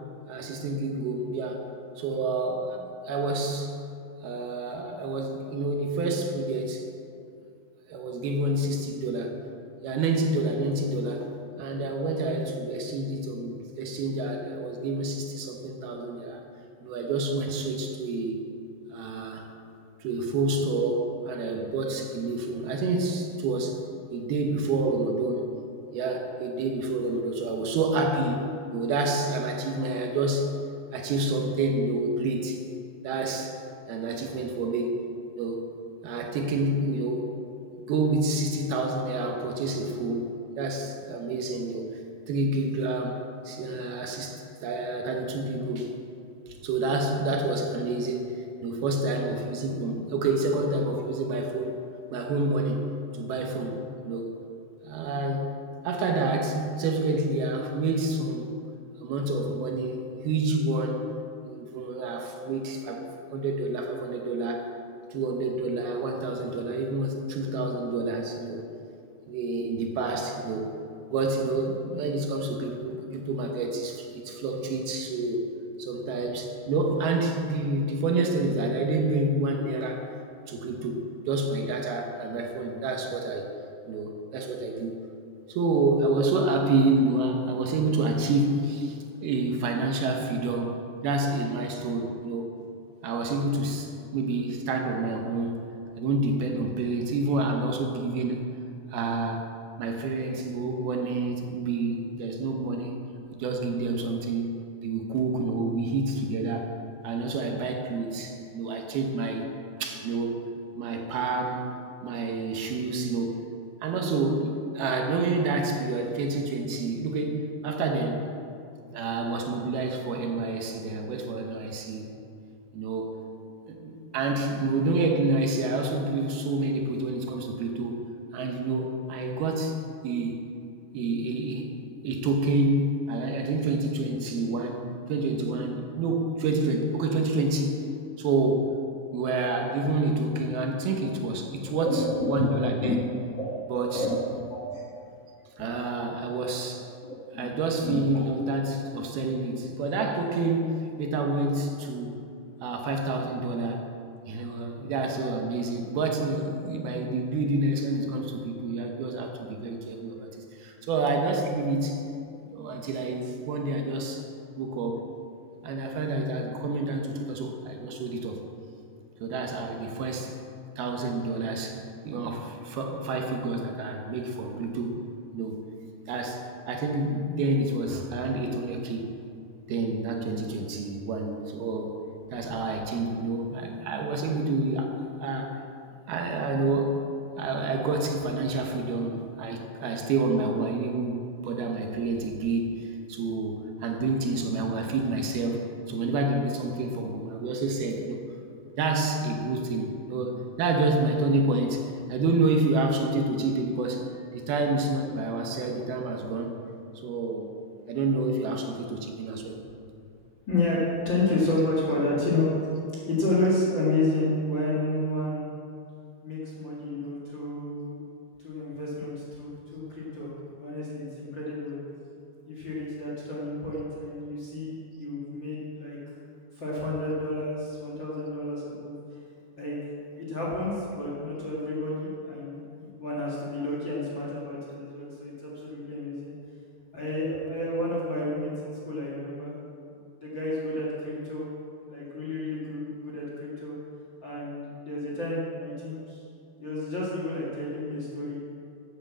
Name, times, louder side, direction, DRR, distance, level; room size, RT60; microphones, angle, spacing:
voice 1, 0.3-1.7 2.0-3.8 4.2-6.9 7.9-9.4 9.8-16.4 16.8-18.4 18.9-19.5 20.0-23.8 24.1-25.5 25.9-30.5 30.9-32.6 33.0-33.6 33.9-35.0 35.4-35.7 36.0-37.3 37.9-42.0 42.3-45.9 46.5-51.7 52.1-52.9 53.1-54.3 54.8-55.5 55.8-58.5 59.0-61.1 61.5-64.7 65.1-68.6 69.3-70.7 71.1-75.5 75.8-80.1 80.5-83.5 83.9-85.0 85.5-92.5 93.0-95.7 96.0-98.4 98.9-99.4 99.8-103.0 103.3-106.7 107.0-109.5 109.8-111.7 112.0-113.4 113.8-118.2 118.9-122.1 122.7-123.1 123.7-129.8 130.0-130.4 130.9-131.7 132.0-137.8 138.2-138.7 139.1-142.0 142.3-143.0 143.7-144.1 145.6-146.9 147.4-152.2 152.6-153.9 154.3-162.0 162.5-164.3 164.6-165.1 165.6-168.4 169.2-170.3 170.8-171.8 172.1-175.0 175.3-175.6 176.1-179.1 179.7-182.0 182.3-184.9 185.2-185.5 186.1-187.0 187.4-192.8 193.1-198.2 198.8-204.0 204.3-206.5 207.0-207.5 207.9-209.6, right 2 dB, 75° right, 3 dB, 2.9 m, -28 dB
voice 2, 141.8-143.0 143.4-144.8 145.6-145.7 147.0-147.6 147.8-148.2 204.2-204.3 210.5-212.5 213.1-215.5 216.2-218.0 218.4-221.8 222.5-226.0 226.5-229.2 229.6-229.8 230.2-236.3 236.9-239.6 240.2-241.5 241.8-243.7 244.2-246.2 246.6-248.4, left 2 dB, 40° left, -6 dB, 1.8 m, -30 dB
11.5 x 7.9 x 7.5 m, 2.5 s
omnidirectional pair, 4.6 m